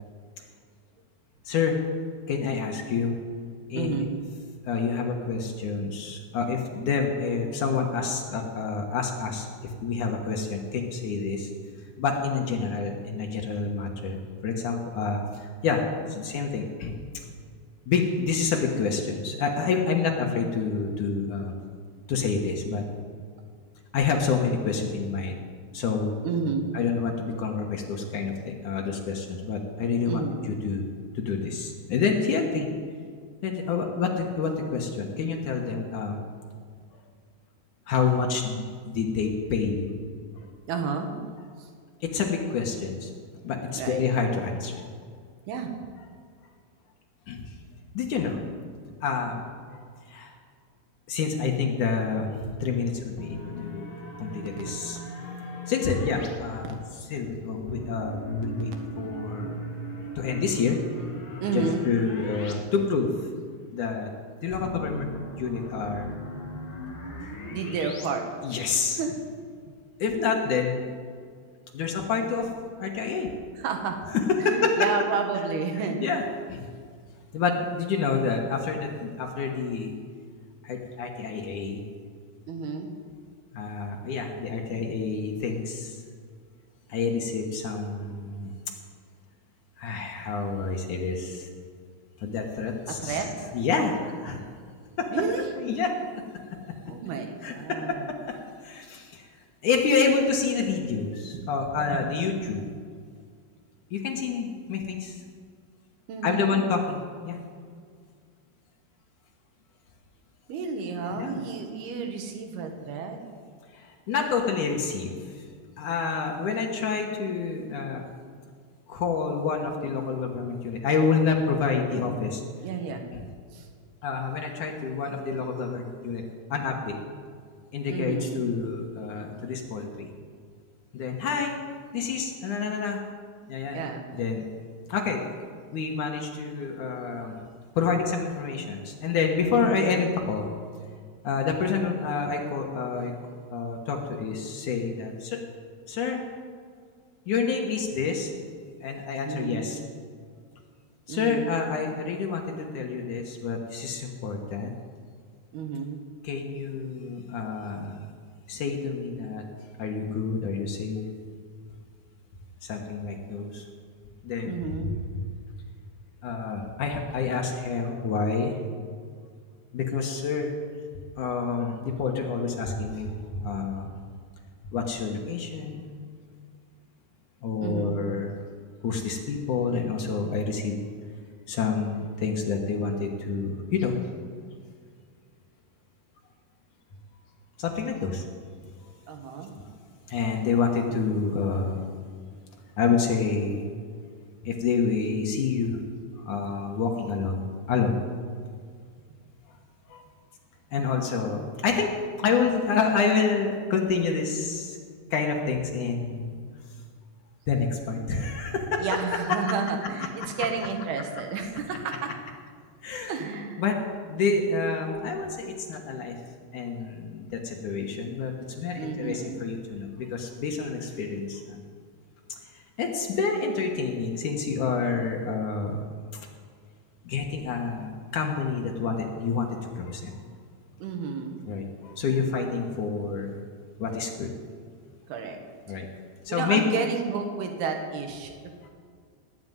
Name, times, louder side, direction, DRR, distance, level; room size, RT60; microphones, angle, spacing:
voice 1, 1.5-1.8 2.3-3.2 3.7-4.0 4.6-11.5 12.0-15.8 16.1-17.0 17.9-21.5 22.1-22.8 23.9-25.3 25.7-26.1 26.7-30.9 31.1-32.7 33.4-36.2 37.9-39.9 42.0-43.1 43.4-44.9 47.3-47.5 47.9-48.4 49.0-49.8 50.1-50.3 51.1-53.9 54.2-55.0 55.6-56.8 57.1-59.6 60.2-60.8 61.5-63.1 63.7-64.1 64.4-65.1 65.4-66.2 68.4-69.0 70.0-70.8 71.7-72.5 72.8-73.3 74.1-74.9 76.0-76.7 77.3-79.9 80.6-81.9 83.5-86.0 86.9-88.5 89.8-91.5 92.2-93.2 93.5-94.4 95.0-95.1 95.6-95.9 97.4-98.0 98.3-98.4 98.6-99.3 99.6-102.7 103.9-105.2 106.2-107.4 111.1-111.4 113.7-115.4 115.8-118.1 118.9-122.4 123.1-123.2 124.0-126.2 126.5-127.0 127.7-130.1 130.9-131.6 131.9-133.0 133.5-133.8 134.1-134.5 134.9-135.2 135.7-137.4 137.8-140.5 141.2-143.1 143.5-145.4 145.9-146.2 147.3-148.3 148.8-149.8 151.1-154.7 156.2-158.1 158.5-159.4 159.8-161.1 162.6-163.7 164.2-164.6 164.8-165.0 166.2-168.6 169.7-170.5 171.2-173.9 174.7-176.0 177.4-178.4 178.8-180.8 181.5-184.0 187.6-188.2 190.1-191.8 192.8-193.6 194.4-195.8 196.2-198.0 199.9-200.0 200.7-204.8 205.1-206.3 207.5-208.8 209.3-209.4 212.8-213.1 213.6-213.8 214.1-216.2 216.5-221.6 222.8-226.3 227.0-229.5 229.7-230.2 231.5-233.4 233.8-234.3 235.7-235.9 236.3-236.6 238.6-238.7, left 5 dB, 75° left, 1 dB, 1.8 m, -28 dB
voice 2, 3.7-4.1 26.2-26.7 30.1-30.4 40.7-41.1 41.6-41.7 43.7-44.1 45.5-45.7 61.4-61.9 67.5-68.6 69.0-69.2 73.6-74.0 74.4-76.0 82.5-82.9 84.7-84.8 92.9-93.3 95.1-95.5 96.9-98.1 101.3-101.4 101.7-102.0 102.3-102.4 106.1-106.6 110.5-113.2 122.6-123.0 123.5-123.7 127.9-128.5 133.7-134.1 139.5-140.0 149.2-149.7 151.1-151.6 155.5-156.0 164.4-165.0 177.6-178.0 189.1-189.5 206.4-206.5 208.8-212.1 213.1-213.6 218.8-219.4 230.8-231.4 235.1-235.4 236.3-238.3, right 5 dB, 65° right, 4 dB, 3.2 m, -31 dB
sound 1, 53.2-56.3 57.7-62.5 62.8-62.9 64.5-68.1, equal, 55° left, 1.4 m, -38 dB
19.0 x 7.0 x 9.3 m, 2.1 s
omnidirectional pair, 5.4 m